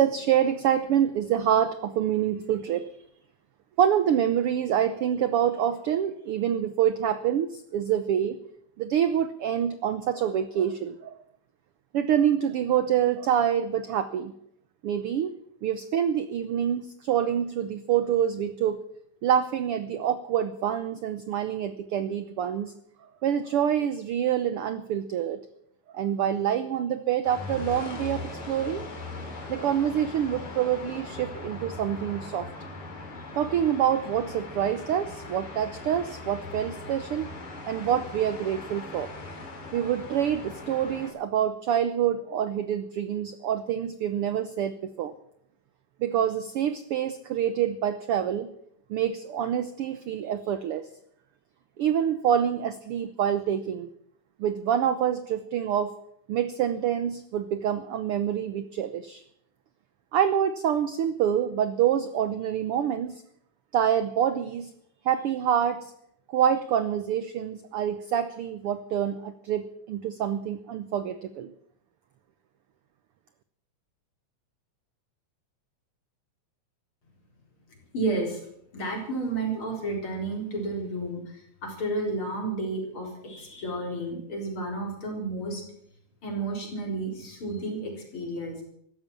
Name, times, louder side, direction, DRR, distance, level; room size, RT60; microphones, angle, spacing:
voice 1, 0.0-2.9 3.8-8.4 8.8-11.1 11.9-14.3 14.8-15.3 15.6-18.8 19.2-22.7 23.2-25.4 25.9-28.9 29.5-32.5 33.4-37.3 37.6-39.1 39.7-45.1 46.0-48.5 48.9-50.9 51.8-53.9 54.4-55.9 56.3-59.2 60.1-63.2 63.7-64.7 65.0-65.9 66.3-71.5, right 9 dB, 75° right, 12 dB, 1.3 m, -26 dB
sound 1, 27.2-41.1, left 3 dB, 65° left, 4.4 m, -40 dB
voice 2, 77.9-78.4 78.7-85.6 86.2-88.6, right 2 dB, 40° left, 0 dB, 5.1 m, -31 dB
15.0 x 12.5 x 7.3 m, 0.72 s
omnidirectional pair, 3.5 m